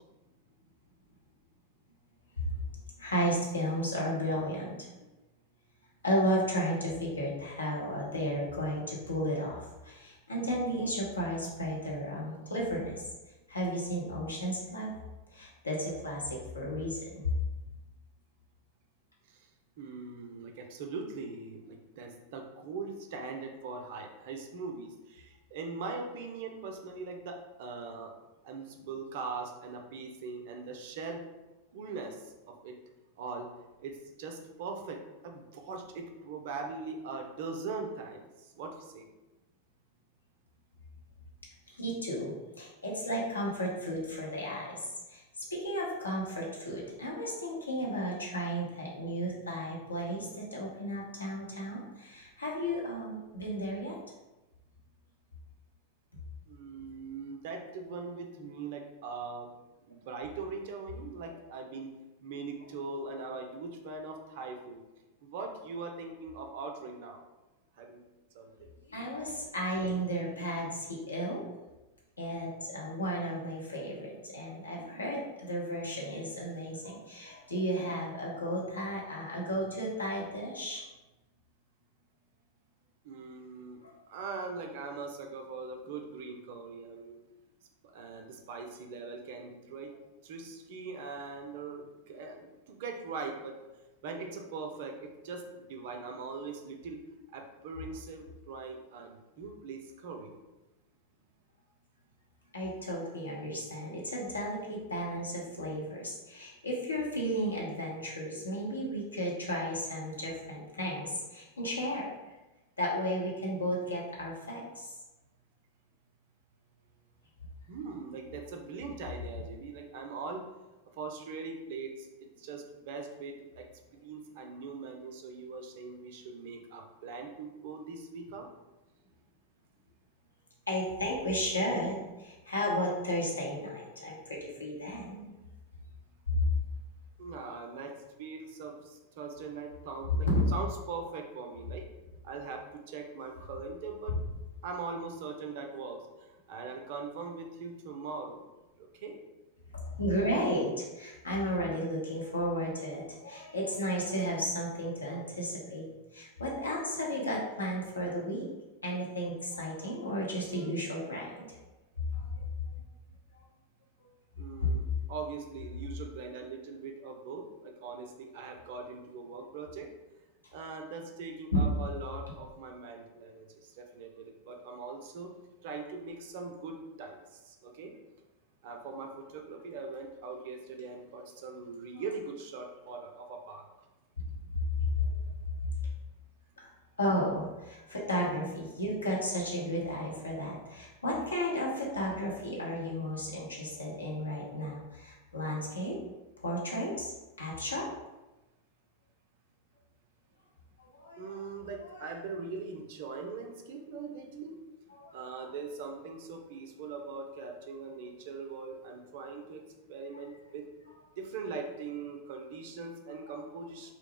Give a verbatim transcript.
Heist films are brilliant. I love trying to figure out how uh, they're going to pull it off, and then being surprised by their um, cleverness. Have you seen Ocean's Eleven? That's a classic for a reason. Hmm, like absolutely, like that's the gold standard for high heist movies. In my opinion, personally, like the uh, ensemble cast and the pacing and the sheer coolness of it all, it's just perfect. I've watched it probably a dozen times. What you say? Me too. It's like comfort food for the eyes. Speaking of comfort food, I was thinking about trying that new Thai place that opened up downtown. Have you um, been there yet? Mm, that one with me, like uh, bright orange onion. Like I've been meaning to, and I'm a huge fan of Thai food. What you are thinking of ordering now? Having something. I was eyeing their pad see ew. It's uh, one of my favorites, and I've heard their version is amazing. Do you have a go Thai, uh, a go to Thai dish? Mm, I'm like I'm a sucker for the good green curry. I mean, sp- and the spicy level can be tri- tricky and uh, ca- to get right, but when it's a perfect, it's just divine. I'm always little apprehensive trying a new place curry. I totally understand. It's a delicate balance of flavors. If you're feeling adventurous, maybe we could try some different things and share. That way we can both get our fix. Hmm, like that's a brilliant idea, J B. Like I'm all for sharing plates. It's just best way to experience a new menu. So you were saying we should make a plan to go this weekend? I think we should. How about Thursday night? I'm pretty free then. Uh, next week, sub Thursday night sound like sounds perfect for me. Like I'll have to check my calendar, but I'm almost certain that works, and I'll confirm with you tomorrow. Okay? Great. I'm already looking forward to it. It's nice to have something to anticipate. What else have you got planned for the week? Anything exciting or just the usual grind? Mm, obviously, usual grind a little bit of both. Like honestly, I have got into a work project uh, that's taking up a lot of my mental energies, definitely. Like, but I'm also trying to make some good times. Okay, uh, for my photography, I went out yesterday and got some really good shot on a, of a park. Oh, photography. You've got such a good eye for that. What kind of photography are you most interested in right now? Landscape? Portraits? Abstract? Mm, like I've been really enjoying landscape uh, lately. Uh, there's something so peaceful about capturing a natural world. I'm trying to experiment with different lighting conditions and composition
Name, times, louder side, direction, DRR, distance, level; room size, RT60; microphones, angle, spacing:
voice 1, 3.0-5.0 6.0-13.1 13.5-14.9 15.3-17.3 41.8-45.2 45.5-54.0 68.9-71.4 72.2-80.8 83.8-84.0 102.5-112.1 112.8-114.9 130.7-135.3 136.3-136.4 140.3-140.4 150.0-155.9 156.1-158.5 158.8-161.6 162.1-162.4 164.6-164.7 171.5-171.6 184.5-185.1 185.6-185.7 186.6-186.7 187.0-196.0 196.4-197.1 197.4-197.8 200.8-201.3 201.8-202.1 204.9-205.2 205.4-205.5, equal, 75° left, -3 dB, 0.7 m, -33 dB
voice 2, 19.8-28.1 28.4-31.2 31.7-32.3 32.6-32.8 33.2-33.5 33.8-39.1 41.7-41.8 56.5-59.5 59.9-61.9 62.2-64.8 65.2-67.2 67.8-68.0 68.3-68.5 83.0-83.8 84.1-87.2 87.9-89.9 90.2-93.6 94.0-97.0 97.3-100.3 117.7-120.5 120.9-122.1 122.4-123.7 123.9-128.5 137.2-141.8 142.2-144.1 144.6-148.4 148.8-149.2 164.4-169.9 170.5-175.3 175.6-177.9 178.6-183.6 201.2-204.6 205.1-209.6 209.9-210.7 211.2-213.9, right 4 dB, 50° right, 3 dB, 0.4 m, -41 dB
2.3 x 2.0 x 3.7 m, 1.1 s
figure-of-eight pair, 90°, 0 cm